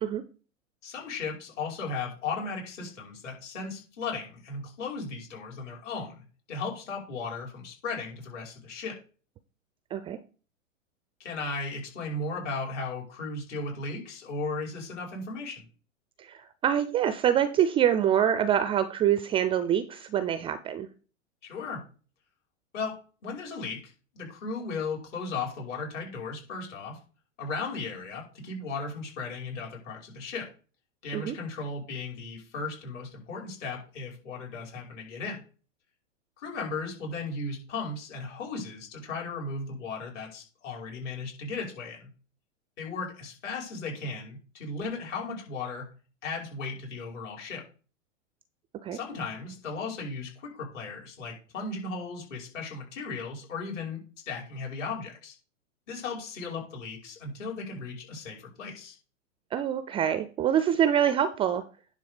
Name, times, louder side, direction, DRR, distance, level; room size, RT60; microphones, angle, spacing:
voice 1, 0.8-9.0 11.2-15.7 21.4-21.8 22.7-27.0 27.4-30.5 31.0-35.4 36.4-42.1 42.8-45.9 46.2-47.6 48.9-54.0 54.3-55.3 55.9-59.0, left 4 dB, 65° left, -1 dB, 5.5 m, -36 dB
voice 2, 16.2-20.9 31.1-31.4 48.8-49.0 59.5-61.6, right 9 dB, 15° right, 12 dB, 0.4 m, -25 dB
10.5 x 3.6 x 6.7 m, 0.37 s
hypercardioid pair, 110°, 39 cm